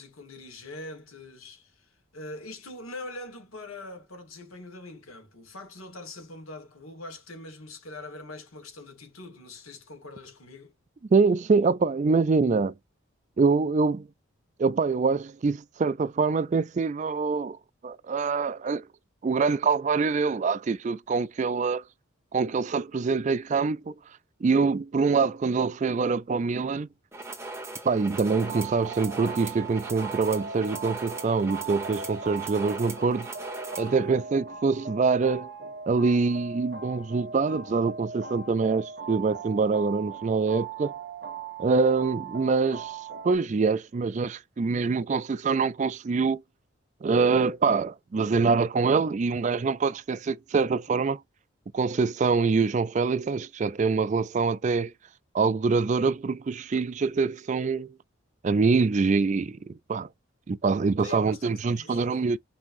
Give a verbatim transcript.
e com dirigentes. Uh, isto não olhando para, para o desempenho dele em campo. O facto de ele estar sempre a mudar de clube, acho que tem mesmo se calhar a ver mais com uma questão de atitude. Não sei se tu concordas comigo. Sim, sim, opa, imagina, eu, eu, opa, eu acho que isso de certa forma tem sido uh, uh, o grande calvário dele, a atitude com que ele, com que ele se apresenta em campo. E eu, por um lado, quando ele foi agora para o Milan, pá, e também começava sempre por ti, isto é conhecendo o trabalho de Sérgio Conceição e o que ele fez com certos jogadores no Porto, até pensei que fosse dar ali bom resultado, apesar do Conceição também acho que vai-se embora agora no final da época, uh, mas pois, e acho, mas acho que mesmo o Conceição não conseguiu uh, pá, fazer nada com ele, e um gajo não pode esquecer que de certa forma o Conceição e o João Félix acho que já têm uma relação até algo duradoura, porque os filhos até são amigos e, pá, e, pa- e passavam tempo juntos quando eram miúdos.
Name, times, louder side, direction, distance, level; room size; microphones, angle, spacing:
voice 1, 0.0-10.7 33.8-34.2 61.0-62.1, left 2 dB, 85° left, 1.6 m, -43 dB
voice 2, 11.1-12.7 13.4-14.1 14.6-17.6 17.8-18.8 19.2-21.8 22.3-23.9 24.4-26.9 27.8-33.3 33.8-35.5 35.9-40.9 41.6-46.4 47.0-51.2 51.7-54.9 55.3-57.9 58.4-59.6 59.9-60.1 60.5-62.4, right 4 dB, 35° right, 0.3 m, -25 dB
sound 1, 27.1-34.0, right 2 dB, 15° right, 1.4 m, -39 dB
sound 2, 28.3-43.3, right 5 dB, 50° right, 1.3 m, -39 dB
5.4 x 3.0 x 2.6 m
head